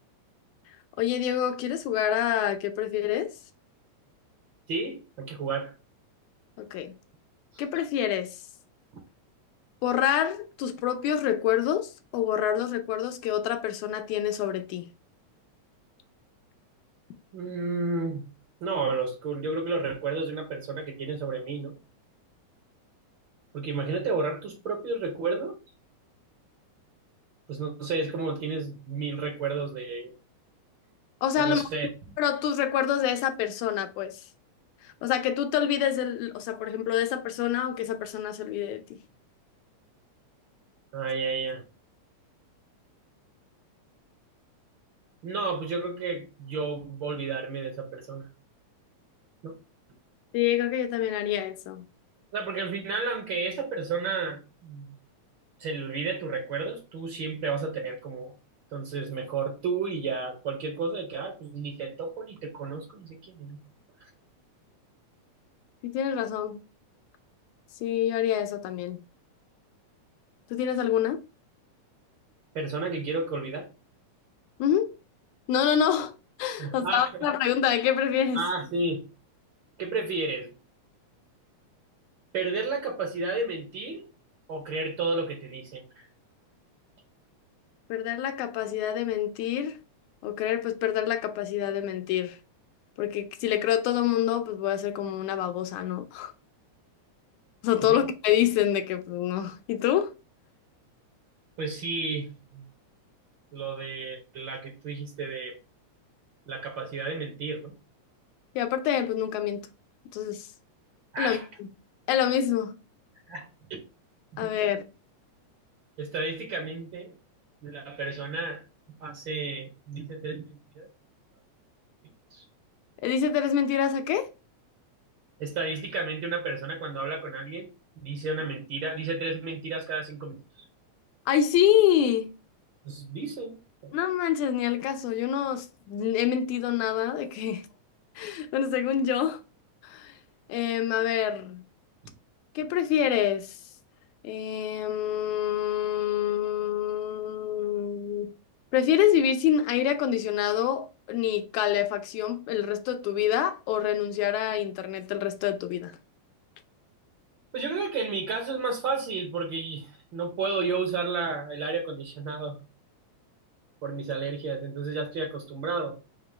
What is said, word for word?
Oye, Diego, ¿quieres jugar a qué prefieres? Sí, hay que jugar. Ok. ¿Qué prefieres? ¿Borrar tus propios recuerdos o borrar los recuerdos que otra persona tiene sobre ti? Mm, no, los, yo creo que los recuerdos de una persona que tiene sobre mí, ¿no? Porque imagínate borrar tus propios recuerdos. Pues no, no sé, es como tienes mil recuerdos de, O sea, pues a lo no mejor, sé. pero tus recuerdos de esa persona, pues. O sea, que tú te olvides del, o sea, por ejemplo, de esa persona, aunque esa persona se olvide de ti. Ay, ay, ay. No, pues yo creo que yo olvidarme de esa persona, ¿no? O Sí, creo que yo también haría eso. sea, porque al final, aunque esa persona se le olvide tus recuerdos, tú siempre vas a tener como, entonces mejor tú y ya cualquier cosa de que, ah, pues ni te topo, ni te conozco, ni sé quién eres. Sí, tienes razón. Sí, yo haría eso también. ¿Tú tienes alguna? Persona que quiero que olvidar. Ujú. No, no, no. O sea, Ah, una pregunta de qué prefieres. ah, sí. ¿Qué prefieres? ¿Perder la capacidad de mentir o creer todo lo que te dicen? Perder la capacidad de mentir o creer, pues perder la capacidad de mentir. Porque si le creo a todo el mundo, pues voy a ser como una babosa, ¿no? O sea, todo lo Ujú. que me dicen de que, pues no. ¿Y tú? Pues sí, lo de la que tú dijiste de la capacidad de mentir, ¿no? Y aparte, pues nunca miento. Entonces, es lo, es lo mismo. A ver, Estadísticamente, la persona hace, dice tres mentiras. ¿dice tres mentiras a qué? Estadísticamente, una persona cuando habla con alguien dice una mentira, dice tres mentiras cada cinco minutos. ¡Ay, sí! Pues dicen. No manches, ni al caso. Yo no s- he mentido nada de que, bueno, según yo. Em, a ver. ¿Qué prefieres? Em, ¿prefieres vivir sin aire acondicionado ni calefacción el resto de tu vida o renunciar a internet el resto de tu vida? Pues yo creo que en mi caso es más fácil porque no puedo yo usar la, el aire acondicionado por mis alergias, entonces ya estoy acostumbrado.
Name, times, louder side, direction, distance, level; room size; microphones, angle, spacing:
voice 1, 1.0-3.3 6.6-6.9 7.6-8.4 9.8-14.9 31.2-31.6 32.2-34.3 34.8-39.0 50.3-51.9 65.8-66.6 67.8-69.0 70.5-71.2 74.6-74.9 75.5-78.4 87.9-89.8 90.2-92.4 93.0-96.3 97.6-100.1 108.6-109.7 110.1-110.5 111.2-111.7 112.1-112.8 114.4-114.8 123.0-124.3 131.3-132.3 133.9-137.7 138.2-139.4 139.8-140.1 140.5-141.6 142.6-143.6 144.2-148.3 148.7-155.9, left 10 dB, 85° left, 2.0 m, -26 dB
voice 2, 4.7-5.7 7.5-7.6 17.3-18.3 18.6-21.7 23.5-25.6 27.5-30.1 31.4-31.9 40.9-41.6 45.2-48.3 49.4-49.6 52.3-55.0 55.6-58.4 58.7-63.6 64.0-64.1 72.5-73.7 76.6-77.1 78.3-79.1 79.8-80.5 82.3-84.1 84.5-85.8 97.8-98.0 101.6-102.6 103.5-105.6 106.5-107.7 111.1-111.5 113.3-113.8 114.3-114.7 116.0-117.1 117.6-118.6 119.0-120.9 122.3-122.4 125.4-127.7 128.0-130.6 132.8-133.6 133.8-134.0 142.0-142.1 157.5-162.6 163.8-165.9, right 4 dB, 70° right, 1.1 m, -32 dB
5.2 x 3.0 x 3.3 m
omnidirectional pair, 3.3 m